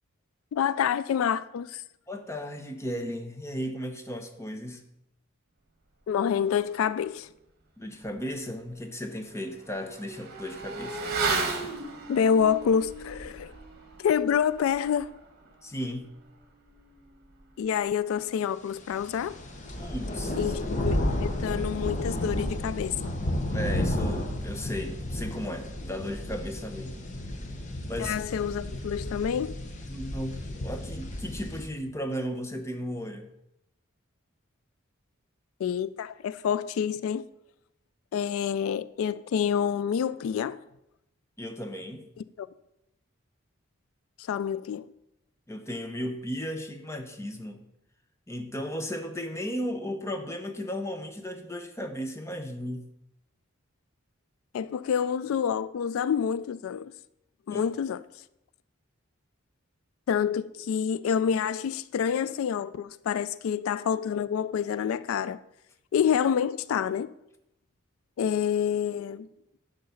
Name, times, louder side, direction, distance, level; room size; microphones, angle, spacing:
voice 1, 0.5-1.8 6.1-7.3 12.1-13.5 14.0-15.1 17.6-19.4 20.4-23.0 28.0-29.6 35.6-37.2 38.1-40.6 42.4-42.5 44.2-44.9 54.5-56.9 57.5-58.0 60.1-65.4 65.9-67.1 68.2-69.3, left 8 dB, 80° left, 0.3 m, -27 dB
voice 2, 2.1-4.8 7.8-11.1 15.6-16.2 19.8-20.5 23.5-26.9 27.9-28.2 29.8-33.3 41.4-42.0 45.5-47.6 48.3-52.9 57.5-57.6, equal, 15° left, 0.8 m, -35 dB
Motorcycle / Accelerating revving vroom, 8.1-8.2 8.6-18.6 18.8-18.9, right 4 dB, 45° right, 1.3 m, -36 dB
sound 1, 19.0-31.7, left 1 dB, 35° left, 0.9 m, -32 dB
10.5 x 3.9 x 6.9 m
head